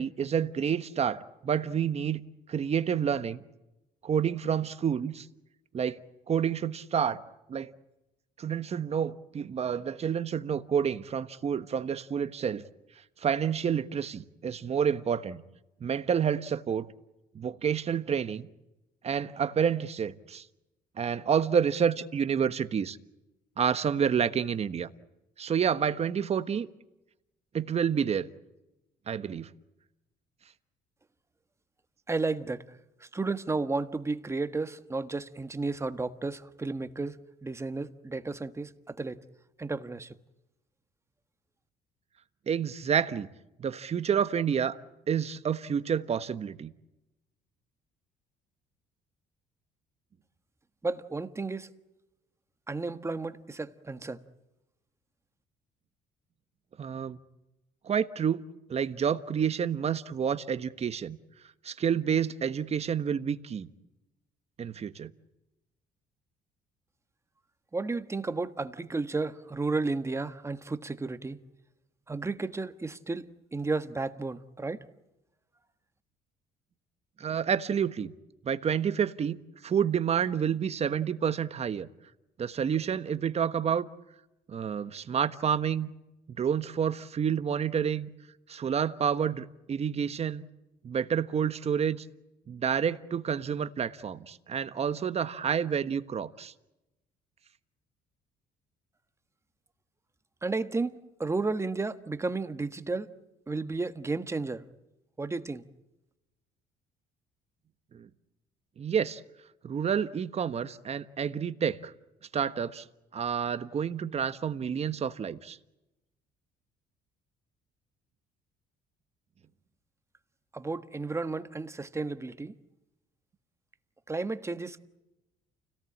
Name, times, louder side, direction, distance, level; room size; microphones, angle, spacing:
voice 1, 0.0-2.2 2.5-3.4 4.0-5.3 5.7-6.0 6.3-7.2 7.5-7.7 8.4-12.6 13.2-15.4 15.8-16.9 17.3-18.5 19.0-20.5 21.0-23.0 23.6-24.9 25.4-26.7 27.5-28.3 29.1-29.5 42.5-43.3 43.6-44.8 45.1-46.7 56.8-57.2 57.8-58.4 58.7-61.2 61.6-63.7 64.6-65.1 77.2-78.1 78.4-81.9 82.4-83.9 84.5-85.9 86.4-88.1 88.5-90.5 90.8-92.0 92.5-96.5 107.9-108.1 108.8-109.2 109.6-111.9 112.3-112.8 113.1-115.6, right 7 dB, 40° right, 1.3 m, -29 dB
voice 2, 32.1-32.7 33.0-39.2 39.6-40.1 50.8-51.7 52.7-54.2 67.7-71.4 72.1-74.8 100.4-100.9 101.2-103.1 103.5-104.6 105.2-105.6 120.5-122.5 124.1-124.8, right 3 dB, 15° right, 1.4 m, -33 dB
29.5 x 18.0 x 8.7 m
cardioid pair, 110°, 17 cm